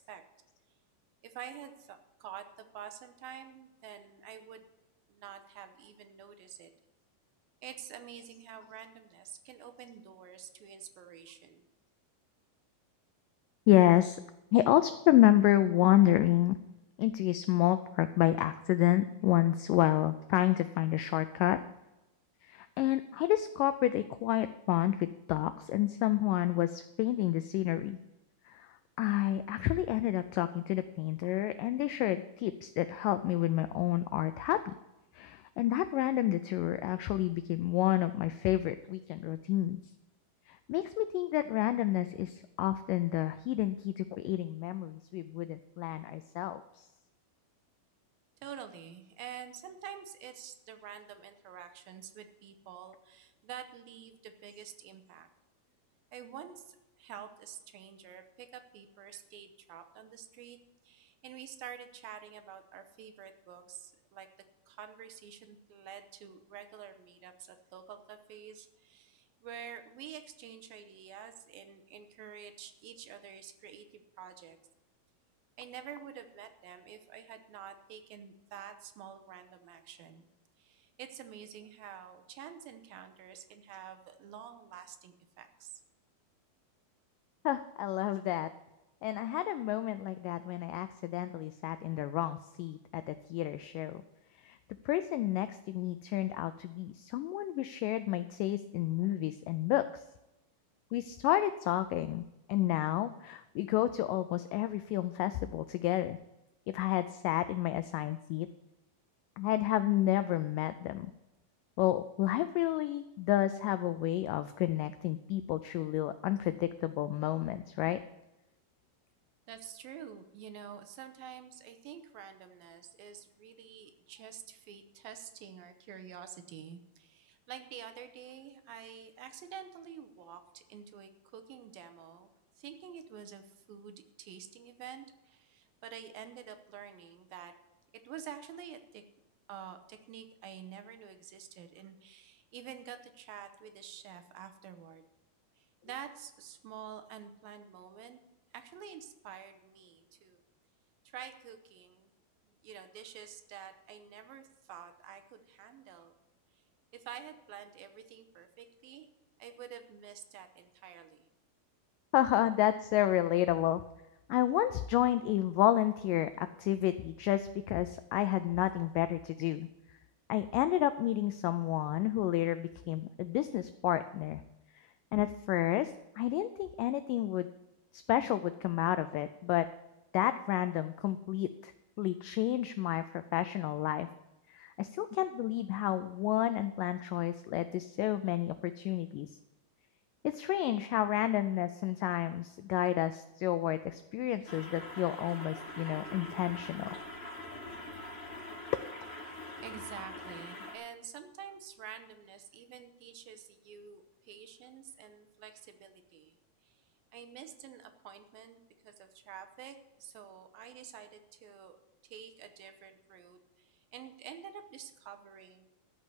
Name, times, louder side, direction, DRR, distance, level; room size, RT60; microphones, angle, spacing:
voice 1, 1.2-4.6 5.1-6.7 7.6-11.6 48.4-55.3 56.1-60.6 60.8-64.3 64.7-74.6 75.6-80.3 80.6-85.7 119.5-132.3 132.6-137.5 138.0-139.0 139.5-145.0 145.6-148.2 148.5-150.4 151.1-152.1 152.5-156.1 156.9-159.1 159.4-161.3 199.6-206.4 206.6-206.8 207.1-211.8 212.0-215.7, right 9 dB, 80° right, 8 dB, 2.6 m, -48 dB
voice 2, 13.7-14.2 14.5-16.6 17.0-21.6 22.4-28.0 28.5-34.7 35.2-39.8 40.5-46.9 87.5-88.5 89.0-94.0 94.4-94.6 94.9-100.0 100.9-102.2 102.5-106.2 106.7-108.5 109.4-111.1 111.8-118.0 162.1-163.8 164.3-169.7 170.3-174.4 175.1-177.5 177.9-179.7 180.1-181.7 182.0-184.1 184.5-189.4 190.2-197.0, left 14 dB, 90° left, 12 dB, 1.9 m, -30 dB
sound 1, 194.5-200.8, left 1 dB, 35° left, 2.7 m, -44 dB
13.0 x 5.5 x 8.1 m, 0.95 s
omnidirectional pair, 4.3 m